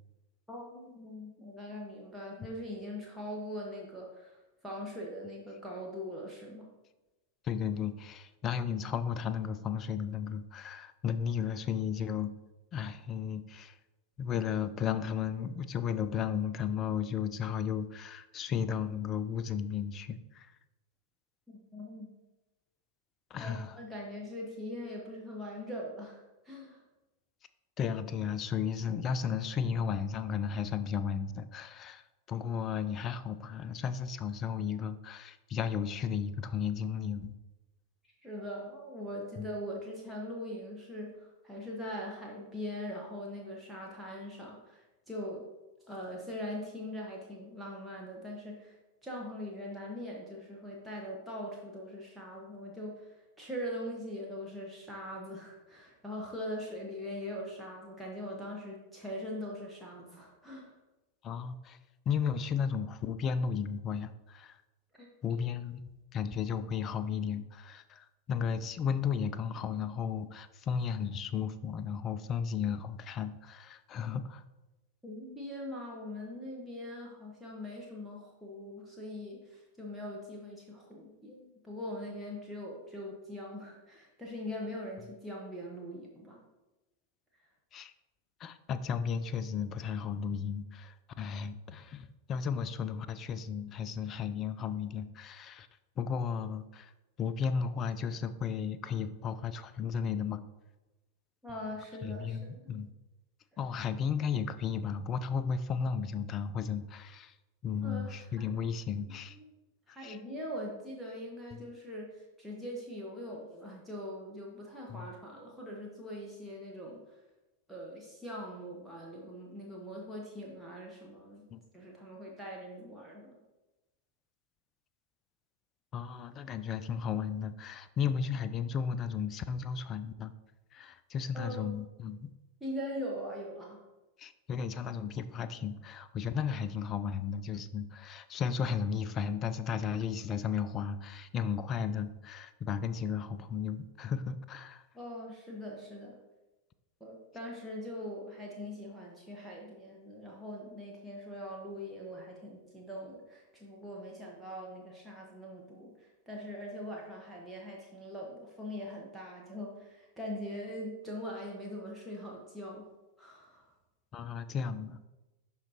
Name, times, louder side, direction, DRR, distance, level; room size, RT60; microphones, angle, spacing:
voice 1, 0.5-6.7 21.5-22.1 23.4-26.8 38.2-45.5 45.9-60.7 65.0-65.1 75.0-86.4 101.4-102.8 107.8-108.5 109.1-109.5 109.9-117.2 117.7-121.5 121.7-123.4 131.3-131.8 132.6-133.8 144.9-146.2 147.0-162.9 163.2-163.7, equal, 5° right, -4 dB, 1.2 m, -42 dB
voice 2, 7.4-12.3 12.7-13.8 14.2-20.5 23.3-23.8 27.8-32.0 32.3-37.3 39.4-39.5 61.2-61.8 62.1-64.6 65.2-65.8 66.1-74.4 87.7-87.9 88.4-95.7 96.0-96.9 97.2-100.4 102.0-102.9 103.6-107.3 107.6-109.4 109.9-110.2 111.5-111.6 114.9-115.1 121.5-121.6 125.9-130.3 130.7-132.3 134.2-144.8 164.1-165.0, left 7 dB, 30° left, 12 dB, 0.4 m, -34 dB
11.5 x 3.9 x 2.9 m, 1.1 s
figure-of-eight pair, 90°, 0 cm